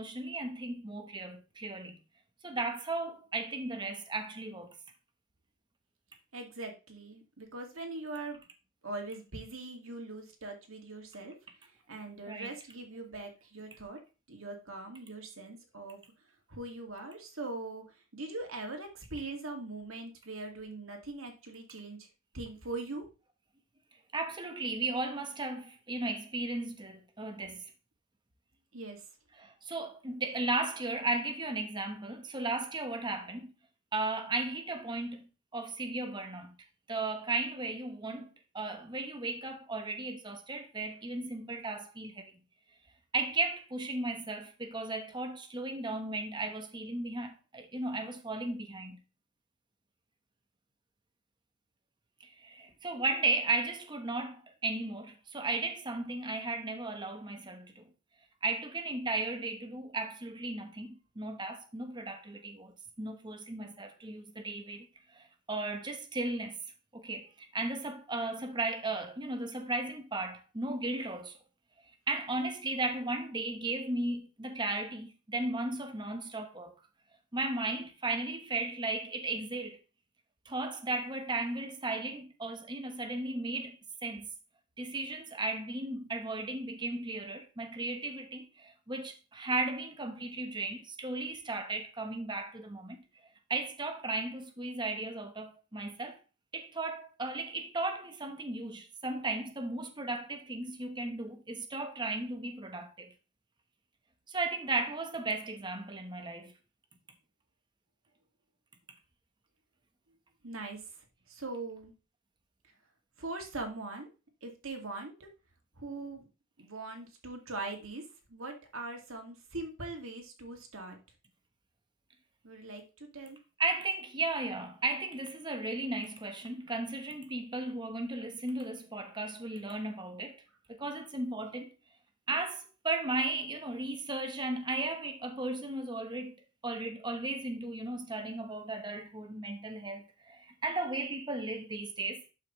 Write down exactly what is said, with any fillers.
emotionally and think more clear clearly. So that's how I think the rest actually works. Exactly, because when you are always busy, you lose touch with yourself, and uh, Right. rest give you back your thought, your calm, your sense of who you are. So, did you ever experience a moment where doing nothing actually changed thing for you? Absolutely, we all must have you know experienced it, uh, this. Yes. So d- last year, I'll give you an example. So last year, what happened? Uh, I hit a point of severe burnout, the kind where you want, uh, where you wake up already exhausted, where even simple tasks feel heavy. I kept pushing myself because I thought slowing down meant I was feeling behind. You know, I was falling behind. So one day I just could not anymore. So I did something I had never allowed myself to do. I took an entire day to do absolutely nothing, no task, no productivity goals, no forcing myself to use the day well, or just stillness. Okay, and the sup- uh, surprise, uh, you know, the surprising part, no guilt also. And honestly, that one day gave me the clarity than months of non-stop work. My mind finally felt like it exhaled. Thoughts that were tangled, silent, or you know, suddenly made sense. Decisions I'd been avoiding became clearer. My creativity, which had been completely drained, slowly started coming back to the moment. I stopped trying to squeeze ideas out of myself. It thought, uh, like it taught me something huge. Sometimes the most productive things you can do is stop trying to be productive. So I think that was the best example in my life. Nice. So, for someone, if they want, who wants to try this, what are some simple ways to start? Would you like to tell? I think, yeah, yeah. I think this is a really nice question, considering people who are going to listen to this podcast will learn about it because it's important. As per my, you know, research, and I am a a person who's already, already, always into, you know, studying about adulthood, mental health, and the way people live these days.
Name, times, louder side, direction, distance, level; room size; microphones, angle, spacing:
voice 1, 0.0-2.0 2.4-4.8 12.3-12.5 24.1-27.7 29.4-33.5 33.9-36.6 36.9-38.3 38.5-42.3 43.1-49.0 52.2-57.8 58.4-64.9 65.1-66.6 66.9-71.3 72.1-76.7 77.3-79.8 80.4-83.8 84.0-84.3 84.8-93.0 93.5-96.2 96.5-103.1 104.3-106.5 123.6-130.4 130.7-131.7 132.3-136.3 136.6-142.2, right 2 dB, 20° right, 1.0 m, -35 dB
voice 2, 6.3-8.4 8.8-11.3 11.9-14.0 14.3-16.0 16.5-17.8 18.1-22.1 22.3-23.1 28.7-29.0 110.4-111.9 113.2-114.1 114.4-115.3 115.7-116.3 116.6-118.0 118.3-121.0 122.4-123.4, right 2 dB, 75° right, 2.2 m, -41 dB
11.5 x 5.7 x 3.2 m
head